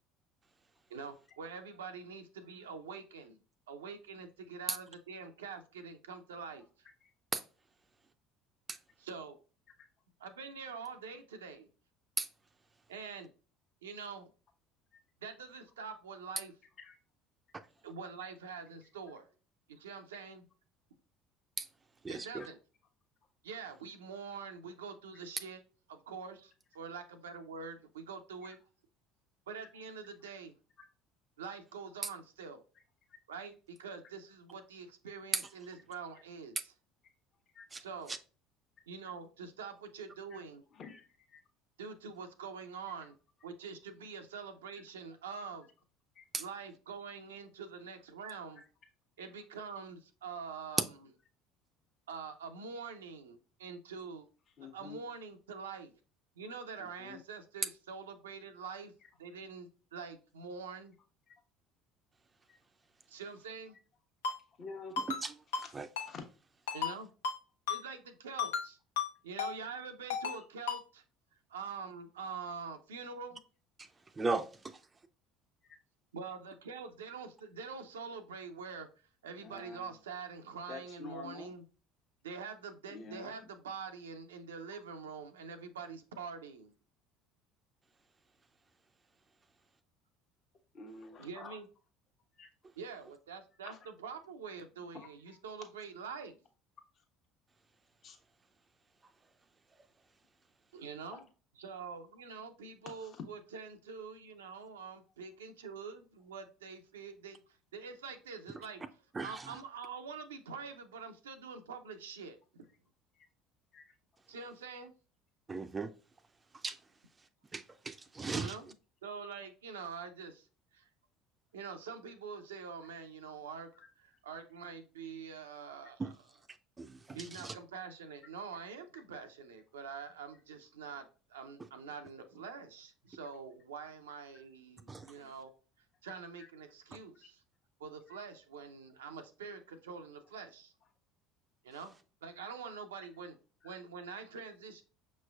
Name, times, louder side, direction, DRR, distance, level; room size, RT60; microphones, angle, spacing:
voice 1, 0.9-3.4 3.7-6.7 9.0-9.4 10.2-11.7 12.9-13.3 13.8-14.3 15.2-16.5 17.8-19.3 19.7-20.4 22.1-22.6 23.4-25.6 25.9-28.6 29.5-30.5 31.4-32.6 33.3-36.7 37.8-38.1 38.9-40.6 41.8-43.1 43.4-45.7 46.4-48.6 49.2-51.1 52.1-54.3 54.7-55.9 56.4-58.9 59.2-60.9 63.1-63.8 66.7-67.1 67.7-68.8 69.2-71.0 71.5-73.4 76.1-78.9 79.2-81.6 82.2-86.7 91.2-91.7 92.8-96.4 100.7-101.3 101.6-107.4 107.7-112.7 114.3-114.9 118.3-120.5 120.7-120.9 121.5-123.7 124.0-126.3 127.1-135.5 136.0-137.4 137.8-140.7 141.6-141.9 142.2-143.4 143.6-144.8, right 5 dB, 90° right, 7 dB, 0.5 m, -45 dB
voice 2, 22.0-22.4 37.7-37.8 46.3-46.4 65.2-65.3 65.8-65.9 74.2-74.4 109.2-109.3 115.5-115.9 116.6-116.7 117.5-118.5 126.8-126.9 127.4-127.5 134.9-135.0, right 3 dB, 25° right, 9 dB, 0.4 m, -36 dB
voice 3, 40.7-41.4 44.7-44.8 46.1-46.2 49.2-49.3 54.6-55.0 56.8-57.2 62.5-62.6 64.3-65.0 65.5-65.7 66.0-66.2 75.7-75.8 79.4-79.9 80.7-81.5 82.9-83.4 90.7-91.6 92.4-92.5 93.7-93.8 94.9-95.4 98.0-98.2 101.1-101.2 103.0-103.2 113.1-113.3 113.7-113.9 123.7-123.9 136.4-136.5 143.6-143.7, left 4 dB, 45° left, 3 dB, 0.9 m, -49 dB
Ringtone, 64.2-64.4 65.0-65.2 65.5-65.7 66.0-66.1 66.7-66.9 67.2-67.4 67.7-67.8 68.4-68.7 69.0-69.1 69.4-69.5 70.1-70.4 70.7-70.8, left 6 dB, 80° left, 0.7 m, -34 dB
5.8 x 3.1 x 2.3 m, 0.36 s
hypercardioid pair, 70°, 0 cm